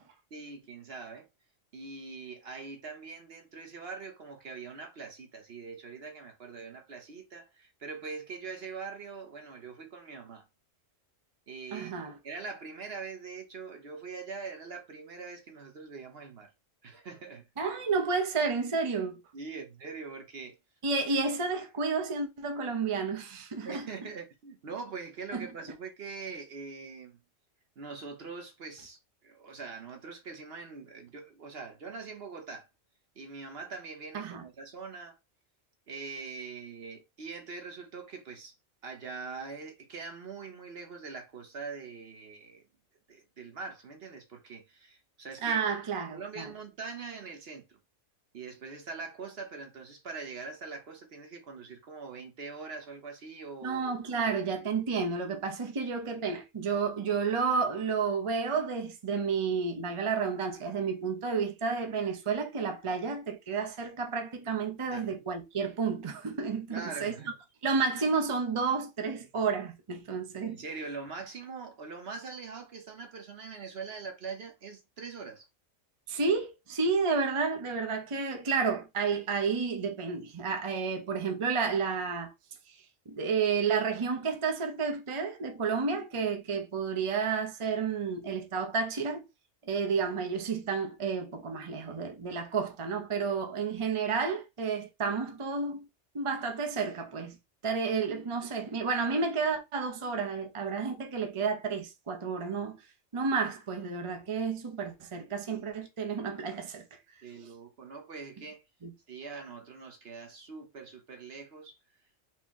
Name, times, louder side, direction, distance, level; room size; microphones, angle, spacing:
voice 1, 0.3-1.3 1.7-10.5 11.5-16.5 16.8-17.5 19.3-20.6 23.6-27.2 27.8-32.7 33.2-35.2 35.9-38.5 38.8-42.6 43.1-45.6 46.1-47.8 48.3-54.1 64.9-65.2 66.7-67.3 70.4-75.5 107.2-108.6 109.1-111.8, right 4 dB, 55° right, 1.0 m, -43 dB
voice 2, 11.7-12.2 17.6-19.2 20.8-23.8 25.3-25.5 34.1-34.4 45.4-46.5 53.6-67.1 67.6-70.6 76.1-82.3 82.7-82.8 83.1-89.2 89.6-95.9 96.1-97.4 97.6-102.8 103.1-106.8 107.4-107.5 108.8-108.9, right 5 dB, 30° right, 0.7 m, -31 dB
4.4 x 2.8 x 3.6 m
omnidirectional pair, 1.3 m